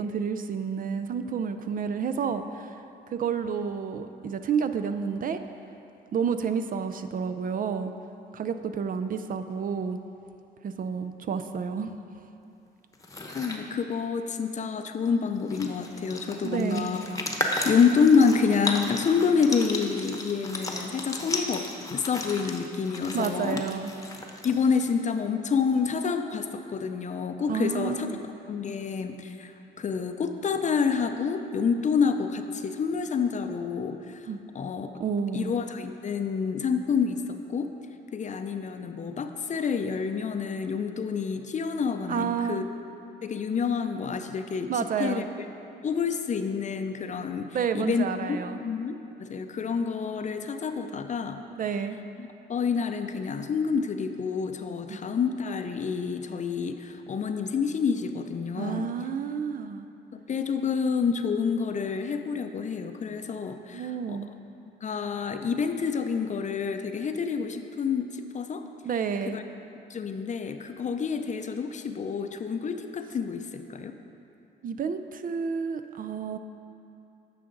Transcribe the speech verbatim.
드릴 수 있는 상품을 구매를 해서 그걸로 이제 챙겨드렸는데 너무 재밌어 하시더라고요. 가격도 별로 안 비싸고 그래서 좋았어요. 그거 진짜 좋은 방법인 것 같아요. 저도 네. 뭔가 용돈만 그냥 송금해드리기에는 살짝 성의가 없어 보이는 느낌이어서 맞아요. 이번에 진짜 엄청 찾아봤었거든요. 꼭 그래서 아, 찾아본 게 그 꽃다발하고 용돈하고 같이 선물 상자로 어, 어. 이루어져 있는 상품이 있었고 그게 아니면은 뭐 박스를 열면은 용돈이 튀어나오거나 아. 그 되게 유명한 거 아시죠? 이렇게 지폐를 뽑을 수 있는 그런 네, 뭔지 알아요. 맞아요. 그런 거를 찾아보다가 네. 어이날은 그냥 송금 드리고 저 다음 달이 저희 어머님 생신이시거든요. 아. 그때 조금 좋은 거를 해보려고 해요. 그래서 어, 가 이벤트적인 거를 되게 해드리고 싶은 싶어서 네. 그걸 중인데 그 거기에 대해서도 혹시 뭐 좋은 꿀팁 같은 거 있을까요? 이벤트 아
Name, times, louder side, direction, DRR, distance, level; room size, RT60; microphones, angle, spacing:
voice 1, 0.0-2.8 3.1-5.4 6.1-7.9 8.3-10.0 10.6-11.9 16.4-16.9 23.1-23.9 27.5-28.2 34.3-34.4 35.0-35.6 42.1-42.7 44.7-45.3 47.5-48.6 51.5-52.0 54.9-55.0 58.6-59.9 63.7-64.3 68.8-69.4 74.6-76.4, right 6 dB, 45° right, 9 dB, 0.4 m, -30 dB
sound 1, 12.9-13.6 15.0-15.1 15.4-24.9, left 1 dB, 15° left, 0.9 m, -35 dB
voice 2, 13.3-17.1 17.6-23.6 24.4-28.1 28.5-34.3 34.5-34.9 35.3-37.7 38.1-42.6 43.2-44.7 45.0-45.2 45.8-51.4 52.2-58.9 60.1-64.2 64.8-68.6 69.3-69.4 69.9-73.9, left 6 dB, 35° left, 7 dB, 0.5 m, -28 dB
10.0 x 5.8 x 3.8 m, 2.8 s
cardioid pair, 90°, 20 cm